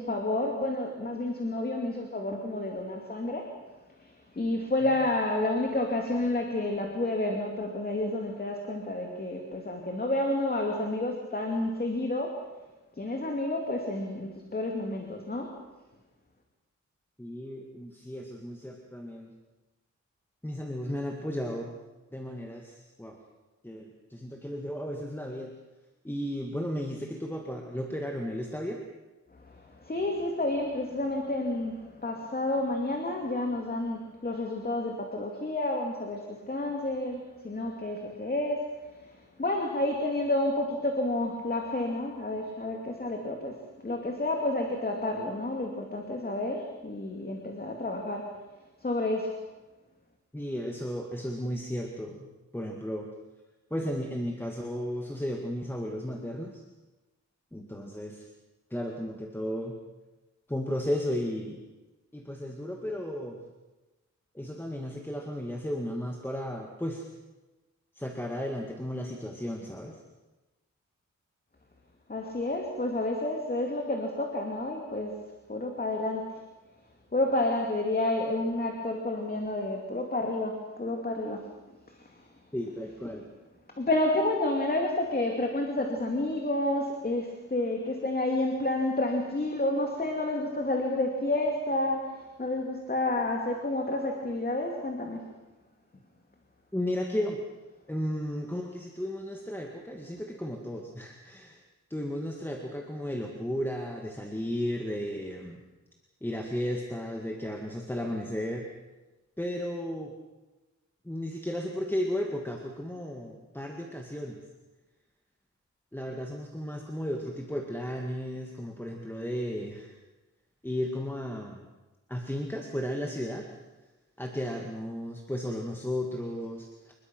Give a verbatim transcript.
favor, bueno, más bien su novio me hizo el favor como de donar sangre y fue la, la única ocasión en la que la pude ver, ¿no? Pero pues ahí es donde te das cuenta de que, pues aunque no vea uno a los amigos tan seguido, ¿quién es amigo? Pues en, en tus peores momentos, ¿no? Y sí, eso es muy cierto también. Mis amigos me han apoyado de maneras, wow, que yo siento que les debo a veces la vida. Y bueno, me dijiste que tu papá lo operaron, ¿él está bien? Sí, sí está bien, precisamente en pasado mañana ya nos dan los resultados de patología, vamos a ver si es cáncer, si no, qué es lo que es. Bueno, ahí teniendo un poquito como la fe, ¿no? A ver, a ver qué sale, pero pues lo que sea, pues hay que tratarlo, ¿no? Lo importante es saber y empezar a trabajar sobre eso. Y eso, eso es muy cierto. Por ejemplo, pues en, mi- en mi caso sucedió con mis abuelos maternos. Entonces, claro, como que todo fue un proceso y, y pues es duro, pero eso también hace que la familia se una más para, pues, sacar adelante como la situación, ¿sabes? Así es, pues a veces es lo que nos toca, ¿no? Y pues puro para adelante, puro para adelante, diría un actor colombiano de puro para arriba, puro para arriba. Sí, tal cual. Pero qué bueno, me da gusto que frecuentes a tus amigos, este, que estén ahí en plan tranquilo, no sé, no les gusta salir de fiesta, no les gusta hacer como otras actividades, cuéntame. Mira que, mm, como que si tuvimos nuestra época, yo siento que como todos, tuvimos nuestra época como de locura, de salir, de mm, ir a fiestas, de quedarnos hasta el amanecer, pero ni siquiera sé por qué digo época, fue como par de ocasiones. La verdad somos como más como de otro tipo de planes, como por ejemplo de ir como a, a fincas fuera de la ciudad, a quedarnos pues solo nosotros,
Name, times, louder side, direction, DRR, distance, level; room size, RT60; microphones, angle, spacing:
voice 1, 0.0-3.5 4.0-12.4 13.0-15.5 29.4-38.7 39.4-43.6 43.8-48.3 48.8-49.4 72.1-75.2 75.5-76.2 77.1-81.4 81.9-82.0 83.8-95.2, left 2 dB, 30° left, 2 dB, 2.5 m, -30 dB
voice 2, 17.2-19.3 20.4-21.8 22.1-23.2 23.6-25.5 26.0-28.8 50.3-52.3 52.5-53.1 53.7-56.6 57.5-58.3 58.7-59.8 60.5-61.6 62.1-63.4 64.3-67.1 67.9-70.0 82.5-83.3 96.7-97.4 97.9-101.6 101.9-105.6 106.2-108.7 109.4-110.1 111.0-114.4 115.9-120.0 120.6-121.6 122.1-123.5 124.2-126.9, equal, 5° left, 1 dB, 2.0 m, -34 dB
26.0 x 21.5 x 6.2 m, 1.1 s
wide cardioid pair, 145°, 29 cm